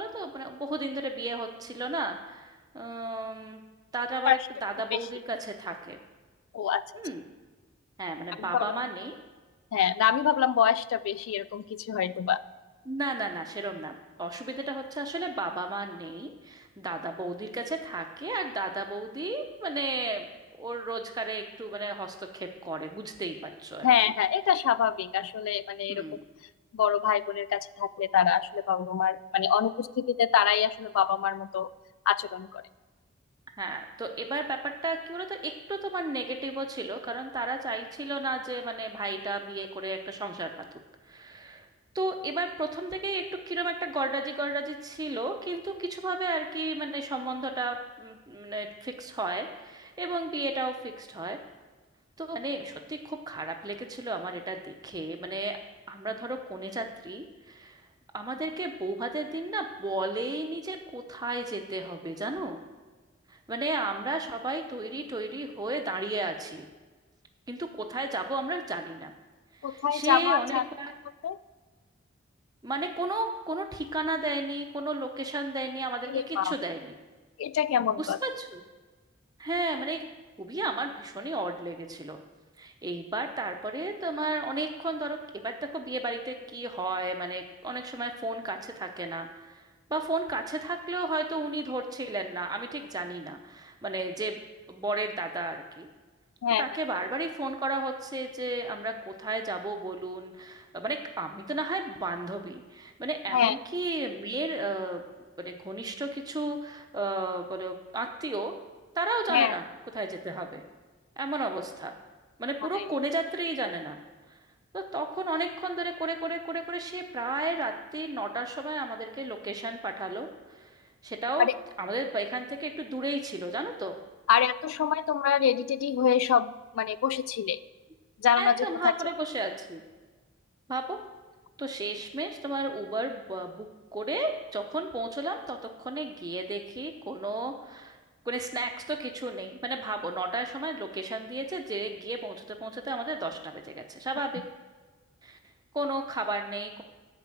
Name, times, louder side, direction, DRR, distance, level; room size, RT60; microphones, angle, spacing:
voice 1, 0.0-3.6 3.9-6.0 6.9-7.2 8.0-9.2 12.8-20.3 20.6-23.9 25.9-26.2 33.6-40.6 41.1-41.7 41.9-51.4 52.2-55.6 55.9-57.8 58.1-62.6 63.3-66.7 67.5-69.1 69.6-70.9 72.6-77.0 78.0-78.6 79.4-80.1 80.4-82.2 82.6-89.6 89.9-94.4 94.7-95.9 96.6-105.0 105.4-108.5 108.9-109.6 109.9-110.6 111.2-112.0 112.4-114.0 114.7-121.5 121.8-124.0 128.4-129.8 130.7-131.0 131.6-138.0 138.3-144.4 145.2-145.4 145.7-146.8, right 2 dB, 20° right, 6 dB, 0.7 m, -33 dB
voice 2, 8.4-8.7 9.7-12.4 23.8-26.1 26.7-31.7 32.1-32.6 69.6-70.6 71.2-71.4 76.1-76.5 77.4-78.2 96.4-96.7 103.3-103.5 109.3-109.6 112.8-112.9 121.4-121.5 124.3-127.6 128.2-128.9, left 9 dB, 85° left, 18 dB, 0.3 m, -25 dB
10.5 x 4.9 x 7.6 m, 1.3 s
head